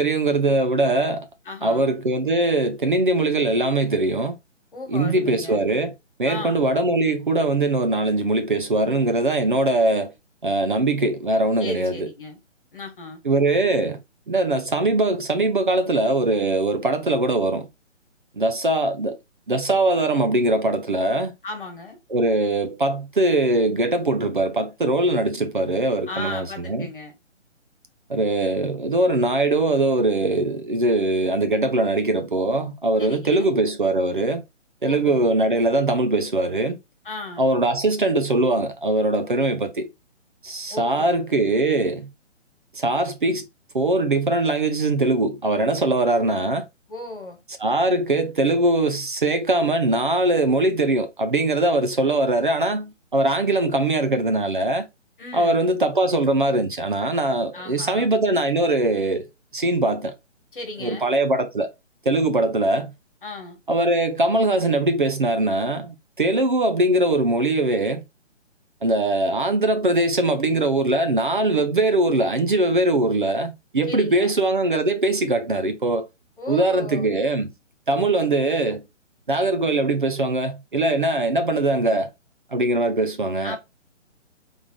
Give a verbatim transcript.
தெரியுங்கிறத விட, ஆஹா. அவருக்கு வந்து தென்னிந்திய மொழிகள் எல்லாமே தெரியும். ஓஹோ! ஹிந்தி அருமைங்க. பேசுவாரு. ஆ. மேற்கொண்டு வடமொழி கூட வந்து இன்னொரு நாலஞ்சு மொழி பேசுவாருங்கிறது தான் என்னோட அ நம்பிக்கை. வேற ஒண்ணும் சரி, கிடையாது. சரிங்க. ஆஹா. இவரு இந்த இந்த சமீப சமீப காலத்துல ஒரு ஒரு படத்துல கூட வரும். தசா த தசாவதாரம் அப்படிங்கிற படத்துல, ஆமாங்க. ஒரு பத்து கெட்டப் போட்டிருப்பாரு. பத்து ரோல்ல நடிச்சிருப்பாரு அவரு ஆ கமலஹாசனு. பார்த்துருக்கேங்க. ஒரு ஏதோ ஒரு நாயுடு ஏதோ ஒரு இது அந்த கெட்டப்ல நடிக்கிறப்போ, அவர் வந்து சரிங்க. தெலுங்கு பேசுவாரு அவரு. தெலுங்கு ஓஹோ! நடையில தான் தமிழ் பேசுவாரு. ஆ. அவரோட அசிஸ்டன்ட் சொல்லுவாங்க, அவரோட பெருமை பத்தி. ஓஹோ! சாருக்கு sir speaks four different languages இன் தெலுங்கு. அவர் என்ன சொல்ல வர்றாருன்னா, ஓ! சாருக்கு தெலுங்கு சேர்க்காம நாலு மொழி தெரியும். அப்படிங்கிறத அவரு சொல்ல வர்றாரு. ஆனா, அவர் ஆங்கிலம் கம்மியா இருக்கிறதுனால, அவர் ம். வந்து தப்பா சொல்ற மாரி இருந்துச்சு. ஆனா, நான் ஆஹா. சமீபத்தில நான் இன்னொரு சீன் பார்த்தேன். சரிங்க. ஒரு பழைய படத்துல, தெலுங்கு படத்துல. ஆ. அவரு கமல்ஹாசன் எப்படி பேசினார்ன்னா, தெலுங்கு அப்படிங்கிற ஒரு மொழியவே, அந்த ஆந்திர பிரதேசம் அப்படிங்கிற ஊர்ல நாலு வெவ்வேறு ஊர்ல, அஞ்சு வெவ்வேறு ஊர்ல எப்படி சரிங்க. பேசுவாங்கங்கிறதே பேசி காட்டினாரு. இப்போ உதாரணத்துக்கு, ஓ! தமிழ் வந்து நாகர்கோவில்ல எப்படி பேசுவாங்க? "இல்ல என்ன என்ன பண்ணுது அங்க?" அப்படிங்கிற மாரி பேசுவாங்க. அப்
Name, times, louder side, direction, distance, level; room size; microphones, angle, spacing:
voice 1, 0.0-1.3 1.6-4.4 4.9-5.9 6.2-10.1 10.4-12.1 13.2-14.0 14.3-17.7 18.4-19.2 19.5-21.3 22.1-26.9 28.1-34.4 34.8-36.8 37.4-39.9 40.4-42.1 42.7-43.5 43.7-46.7 47.6-54.9 55.3-59.3 59.5-60.1 60.8-61.7 62.0-62.9 63.7-68.0 68.8-76.1 76.5-77.5 77.9-78.8 79.3-82.1 82.5-83.6, right 2 dB, 45° right, 0.7 m, -21 dB
voice 2, 1.4-1.9 4.7-5.6 6.2-6.7 11.6-12.4 12.7-13.2 21.4-22.0 26.1-27.1 33.0-33.5 34.8-35.2 37.0-37.5 40.7-41.2 46.9-47.4 55.2-55.6 57.5-58.1 60.5-61.1 63.2-63.6 73.9-74.4 76.4-77.1 83.4-83.6, left 2 dB, 45° left, 1.6 m, -36 dB
3.6 x 3.5 x 3.8 m
hypercardioid pair, 175°, 37 cm